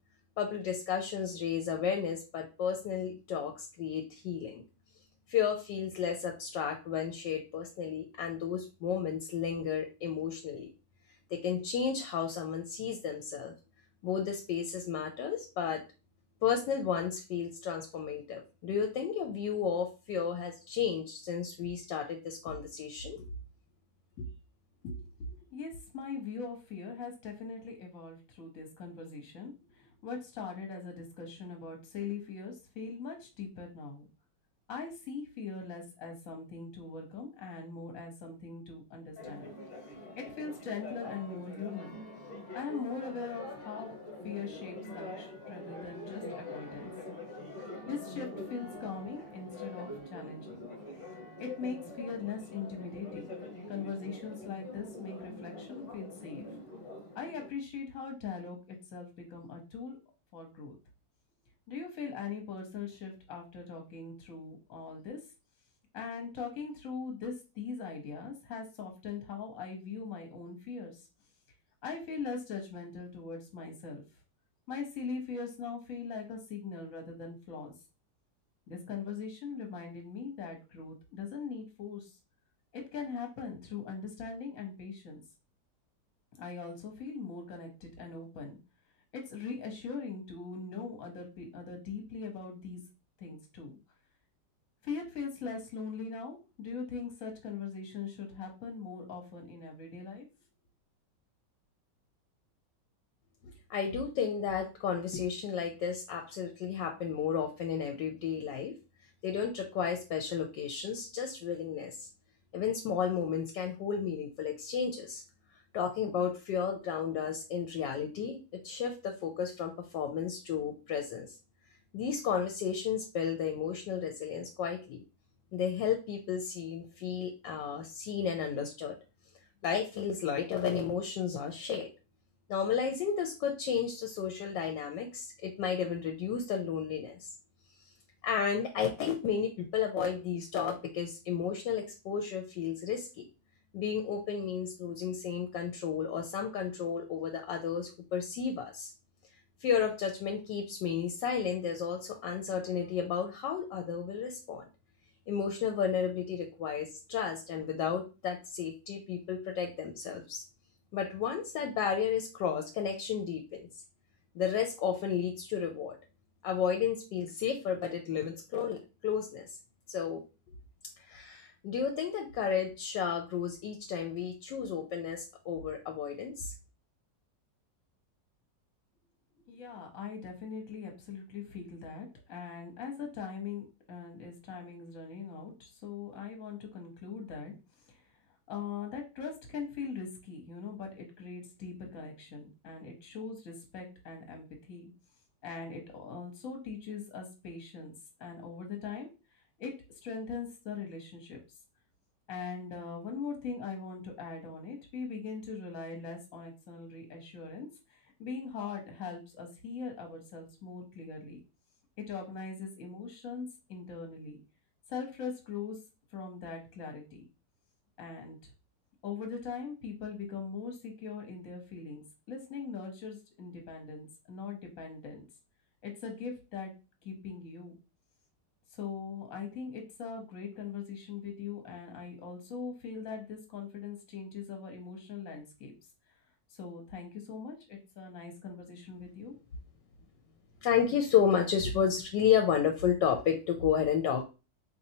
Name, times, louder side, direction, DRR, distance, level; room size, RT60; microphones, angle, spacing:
voice 1, 0.4-4.6 5.3-10.7 11.3-13.5 14.0-15.8 16.4-23.3 24.2-24.3 24.8-25.0 103.7-108.7 109.2-112.1 112.5-115.2 115.7-121.3 121.9-125.0 125.5-129.0 129.6-131.9 132.5-137.3 138.2-143.1 143.7-148.9 149.6-154.7 155.3-160.4 160.9-163.7 164.3-166.0 166.4-169.5 169.9-170.2 171.0-176.5 240.6-244.2, left 8 dB, 75° left, 4 dB, 1.2 m, -32 dB
voice 2, 25.5-34.1 34.7-39.5 40.2-42.0 42.5-44.0 44.2-46.9 47.9-50.7 51.4-53.3 53.7-56.4 57.1-60.0 60.3-60.7 61.7-65.2 65.9-71.0 71.8-74.0 74.7-77.7 78.7-82.1 82.7-85.2 86.4-88.6 89.1-92.8 93.2-93.7 94.8-100.3 179.5-187.5 187.9-188.0 188.5-194.9 195.4-197.9 198.2-199.1 199.6-199.7 200.0-201.4 202.3-211.4 212.0-214.4 214.9-215.8 216.1-217.2 218.0-218.5 219.0-225.2 225.8-226.7 227.0-227.8 228.7-235.7 236.6-239.3, left 5 dB, 55° left, 3 dB, 1.3 m, -41 dB
Church bell, 39.2-57.5, left 2 dB, 35° left, 1.2 m, -45 dB
4.1 x 3.1 x 2.7 m, 0.29 s
omnidirectional pair, 2.0 m